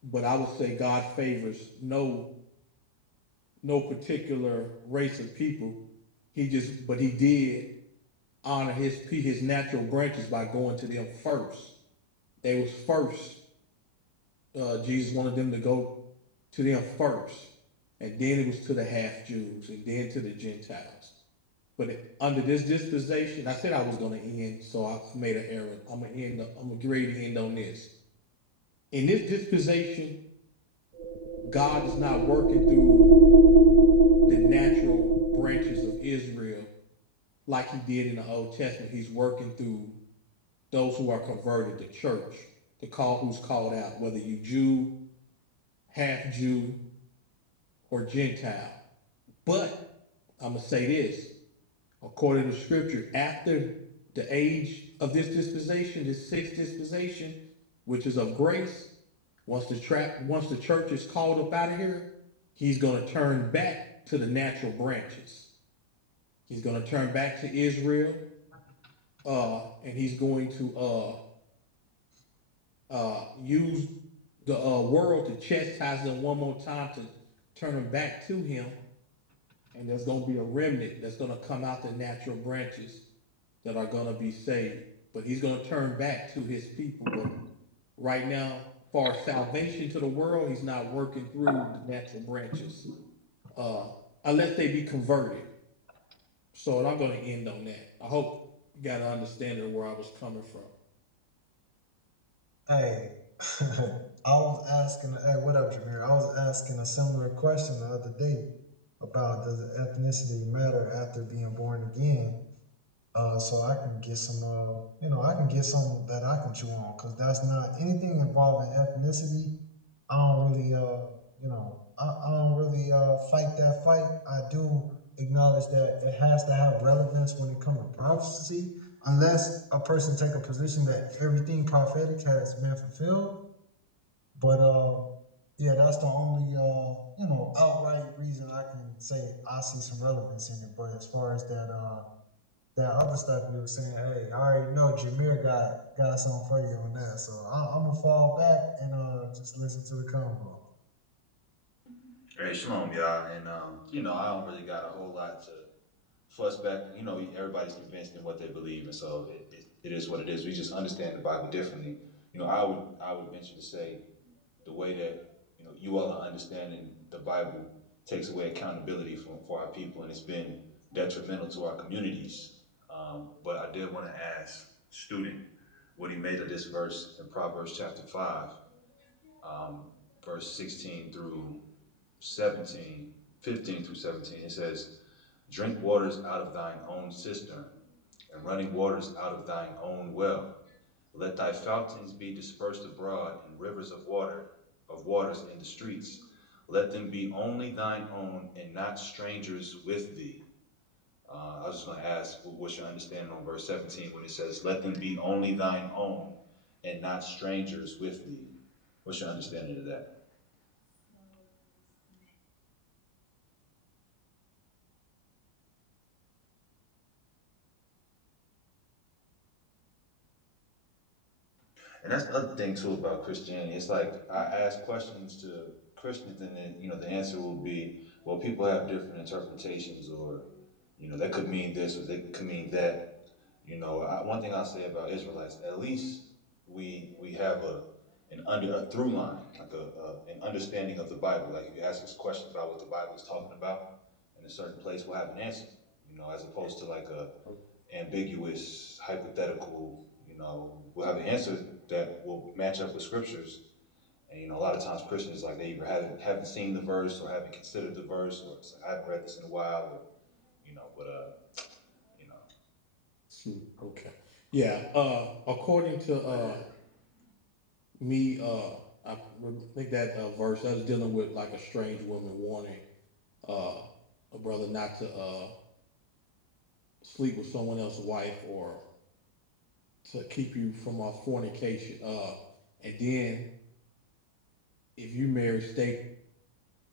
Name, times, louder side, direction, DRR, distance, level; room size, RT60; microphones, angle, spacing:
voice 1, 0.0-2.3 3.6-5.7 6.3-7.6 8.4-11.7 12.4-13.3 14.5-15.9 16.5-17.5 18.0-21.1 21.8-27.9 28.9-30.1 31.4-33.2 34.3-36.7 37.5-40.0 40.7-42.4 42.9-44.9 45.9-46.8 47.9-48.7 49.5-49.7 50.4-51.3 52.2-53.7 54.1-57.3 57.9-58.9 59.5-62.0 62.6-63.8 64.1-65.4 66.5-68.2 69.2-71.2 72.9-73.9 74.5-77.1 77.6-78.7 79.7-83.0 83.6-84.8 85.1-87.3 88.0-88.6 88.9-92.8 93.5-93.9 94.2-95.4 96.5-98.3 98.7-100.7 247.5-247.6 263.3-266.6 268.0-268.8 269.0-272.8 273.5-273.9 274.3-275.5 277.0-278.8 280.0-282.4 282.8-283.4 285.0-285.9, left 3 dB, 50° left, 2 dB, 2.8 m, -30 dB
sound 1, 31.1-36.0, right 2 dB, 65° right, 2.1 m, -19 dB
voice 2, 92.5-93.0 102.7-103.1 103.4-103.9 104.2-108.4 109.0-112.3 113.1-119.5 120.1-121.1 121.4-121.7 122.0-124.8 125.2-128.7 129.0-133.3 134.4-135.0 135.6-142.0 142.8-150.6, left 1 dB, 10° right, 3 dB, 4.7 m, -27 dB
voice 3, 151.9-155.7 156.3-162.0 162.3-164.0 164.2-164.3 164.6-165.2 165.6-167.7 168.1-170.6 170.9-172.5 172.9-174.6 174.9-175.4 175.7-179.9 180.3-181.6 182.2-183.0 183.4-188.0 188.3-190.8 191.1-194.5 194.9-200.4 201.3-206.4 206.8-208.5 209.1-210.0 211.1-211.4 221.8-225.7 226.0-230.7 231.0-232.9 233.6-236.2 236.7-237.8 238.3-243.8 244.4-245.6 246.1-247.3 247.9-250.0 250.3-251.6 251.9-253.6 254.3-260.0 260.6-261.7 262.2-262.5 266.3-266.6, left 1 dB, 80° left, 3 dB, 5.5 m, -35 dB
25.0 x 24.0 x 4.6 m, 0.71 s
omnidirectional pair, 2.1 m